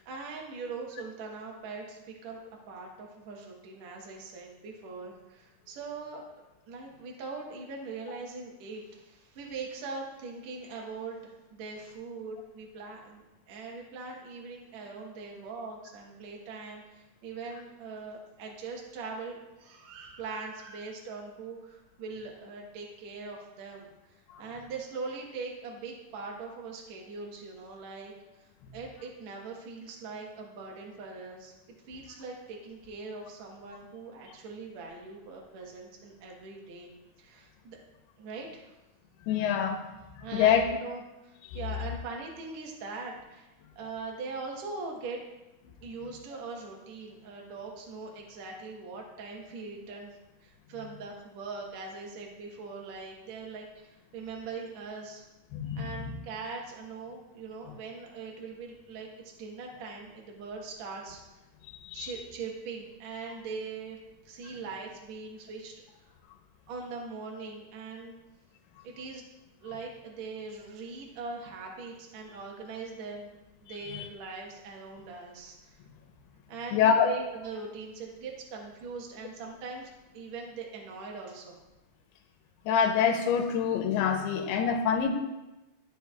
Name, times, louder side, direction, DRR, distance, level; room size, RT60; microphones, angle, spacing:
voice 1, 0.0-2.4 2.7-6.2 6.7-31.5 31.9-36.9 37.2-37.8 38.2-38.8 40.2-45.2 45.8-55.2 55.7-61.4 61.9-64.0 64.2-65.7 66.0-66.1 66.7-68.1 68.8-69.2 69.6-73.4 73.6-75.8 76.5-81.6, right 4 dB, 70° right, 0 dB, 1.7 m, -41 dB
voice 2, 39.3-39.8 40.2-40.7 41.5-41.6 55.5-56.1 61.7-62.1 73.8-74.0 76.7-77.1 82.7-85.1, left 7 dB, 85° left, 4 dB, 2.7 m, -26 dB
12.5 x 6.4 x 2.3 m, 1.0 s
omnidirectional pair, 4.6 m